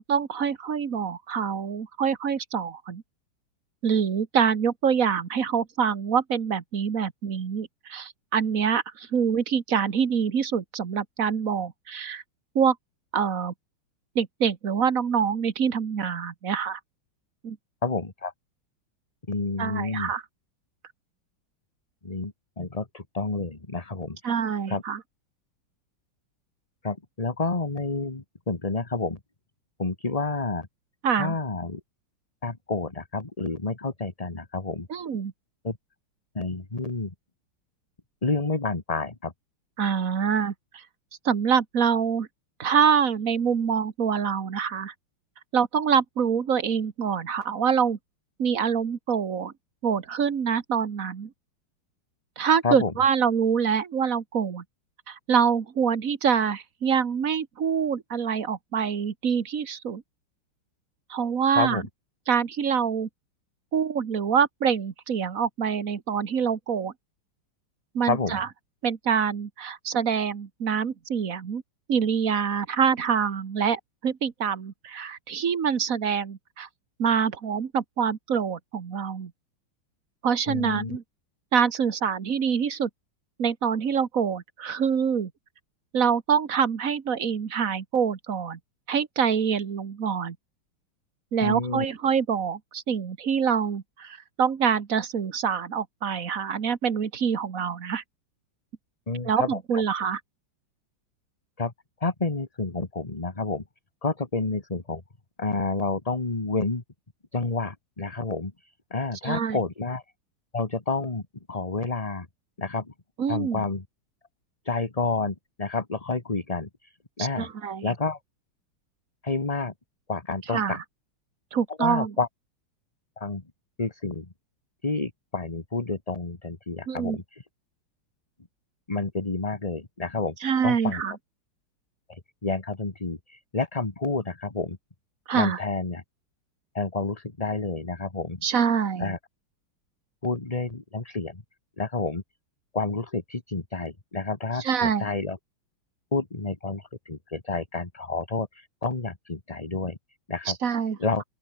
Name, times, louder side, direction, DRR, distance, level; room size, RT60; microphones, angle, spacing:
voice 1, 0.0-3.0 3.8-12.2 12.6-12.8 13.1-13.5 14.2-16.8 17.4-17.6 19.6-20.2 24.2-25.0 31.0-31.4 34.9-35.3 39.8-40.8 41.3-42.3 42.6-44.9 45.5-48.0 48.4-49.5 49.8-51.3 52.4-54.6 55.1-60.0 61.1-61.8 62.3-63.1 63.7-66.9 67.9-68.5 68.8-71.6 71.9-76.7 77.0-79.3 80.2-81.0 81.5-82.9 83.4-85.3 85.9-88.6 88.9-90.4 91.3-98.0 99.2-100.2 109.2-109.6 113.2-113.6 117.2-117.9 120.5-120.8 121.5-122.1 126.9-127.2 130.4-131.1 135.3-135.6 138.4-139.1 144.6-145.1 150.6-151.0, right 7 dB, 45° right, 1.7 m, -25 dB
voice 2, 17.8-18.3 19.3-20.1 22.0-24.3 24.7-24.8 26.8-29.2 29.8-30.7 31.2-31.8 32.4-34.9 35.6-35.8 36.4-37.1 38.2-39.3 52.6-52.9 61.6-61.8 68.1-68.4 80.5-81.0 91.4-91.9 99.1-99.6 101.6-101.7 102.0-103.6 104.0-105.0 105.4-106.8 107.3-110.0 110.5-111.2 111.5-112.3 112.6-112.9 113.3-113.8 114.7-117.5 117.8-118.2 119.2-119.7 120.1-120.8 121.8-122.3 123.2-123.4 123.8-124.3 124.8-127.4 128.9-130.4 130.6-131.0 132.1-134.8 135.3-136.0 136.7-138.4 139.0-139.2 140.2-141.4 141.8-142.2 142.7-145.4 146.1-150.0 150.3-150.6 151.0-151.2, left 3 dB, 20° left, 1.8 m, -29 dB
open air
omnidirectional pair, 2.3 m